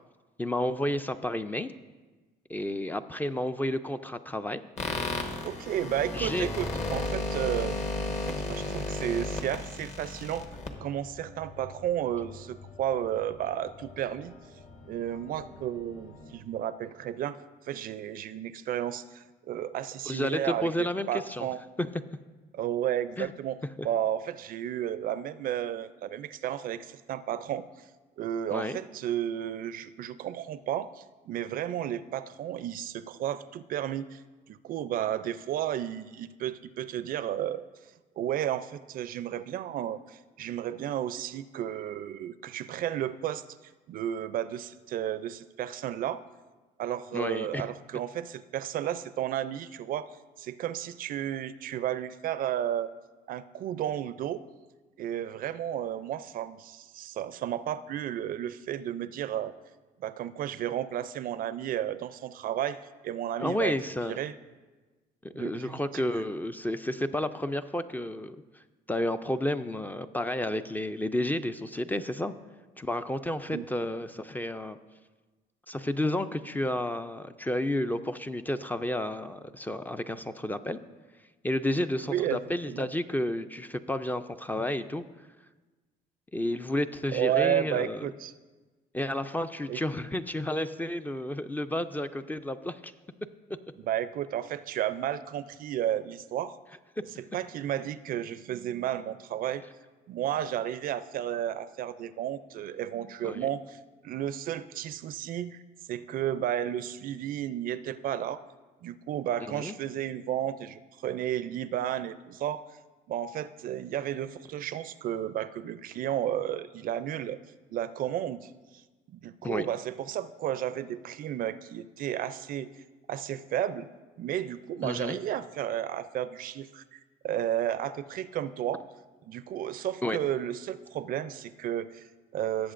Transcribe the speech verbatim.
Il m'a envoyé ça par email et après il m'a envoyé le contrat de travail. Ok, bah écoute, J'ai- écoute, en fait, euh, je trouve que c'est c'est assez fascinant comment certains patrons euh, se croient euh, bah, tout permis. Et moi, que, si je me rappelle très bien, en fait, j'ai j'ai eu une expérience euh, assez J'allais te similaire avec poser des la même question. patrons. Oh, ouais, exactement. Bah, en fait, j'ai eu euh, la même, euh, la même expérience avec certains patrons. Euh, en Ouais. fait, euh, je, je comprends pas, mais vraiment, les patrons, ils se croient tout permis. Du coup, bah, des fois, il, il peut, il peut te dire, euh, ouais, en fait, j'aimerais bien, euh, j'aimerais bien aussi que, que tu prennes le poste de, bah, de cette, euh, de cette personne-là. Alors, Oui. euh, alors qu'en fait, cette personne-là, c'est ton ami, tu vois. C'est comme si tu, tu vas lui faire euh, un coup dans le dos. Et vraiment, euh, moi, ça, m- ça, ça m'a pas plu le, le fait de me dire euh, bah, comme quoi je vais remplacer mon ami euh, dans son travail et mon Ah ami va ouais, être ça. viré. Du euh, Je coup, un crois petit peu. que c'est c'est c'est pas la première fois que tu as eu un problème euh, pareil avec les, les D G des sociétés, c'est ça? Tu m'as raconté en fait, euh, ça fait euh, ça fait deux ans que tu as tu as eu l'opportunité de travailler à- sur- avec un centre d'appel. Et le D G de Oui, centre d'appel, il t'a effectivement. dit que tu fais pas bien ton travail et tout. Et il voulait te Ouais, virer. bah euh, écoute. et à la fin, tu, tu, tu as laissé le, le badge à côté de la plaque. Bah écoute, en fait, tu as mal compris euh, l'histoire. C'est pas qu'il m'a dit que je faisais mal mon travail. Moi, j'arrivais à faire, euh, à faire des ventes euh, Oui. éventuellement. Le seul petit souci, c'est que bah, le suivi n'y était pas là. Du coup, bah, quand je Mhm. faisais une vente et je prenais l'I B A N et tout ça, bah, en fait, euh, il y avait de fortes chances que, bah, que le client euh, il annule la commande. Du coup, Oui. bah, c'est pour ça pourquoi j'avais des primes qui étaient assez, assez faibles, mais du coup, bah, Mhm. j'arrivais à faire, à faire du chiffre euh, à peu près comme toi. Du coup, sauf que Oui. le seul problème, c'est que euh,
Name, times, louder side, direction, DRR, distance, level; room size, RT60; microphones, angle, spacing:
voice 1, 0.4-1.7 2.5-4.6 6.1-6.5 20.1-21.5 21.8-21.9 23.2-23.3 23.8-23.9 28.5-28.8 47.1-47.7 63.4-64.2 65.2-72.3 72.8-74.8 75.7-80.8 81.4-85.0 86.3-88.1 88.9-92.9 103.2-103.5 109.5-109.7 119.4-119.7 124.8-125.2 130.0-130.2, left 1 dB, 10° left, 10 dB, 0.3 m, -31 dB
sound 1, 4.8-10.7, left 2 dB, 40° left, 1.2 m, -33 dB
voice 2, 5.4-7.8 8.2-10.5 10.8-14.3 14.9-21.6 22.5-23.6 23.8-27.6 28.2-34.2 34.5-37.6 38.2-43.4 43.9-46.2 46.8-50.1 50.4-52.9 53.3-54.4 55.0-59.5 60.0-63.7 64.1-64.3 65.3-66.0 73.5-73.6 82.1-82.4 82.7-82.9 87.1-88.3 89.7-89.8 93.9-96.6 97.3-99.6 100.1-105.6 105.9-108.4 108.8-112.6 113.1-117.4 117.7-118.5 119.1-122.7 123.1-123.9 124.2-128.8 129.2-132.7, right 11 dB, 55° right, 14 dB, 0.4 m, -32 dB
sound 2, 5.8-16.4, left 1 dB, 60° left, 2.3 m, -51 dB
18.0 x 7.8 x 2.5 m, 1.3 s
cardioid pair, 110°, 17 cm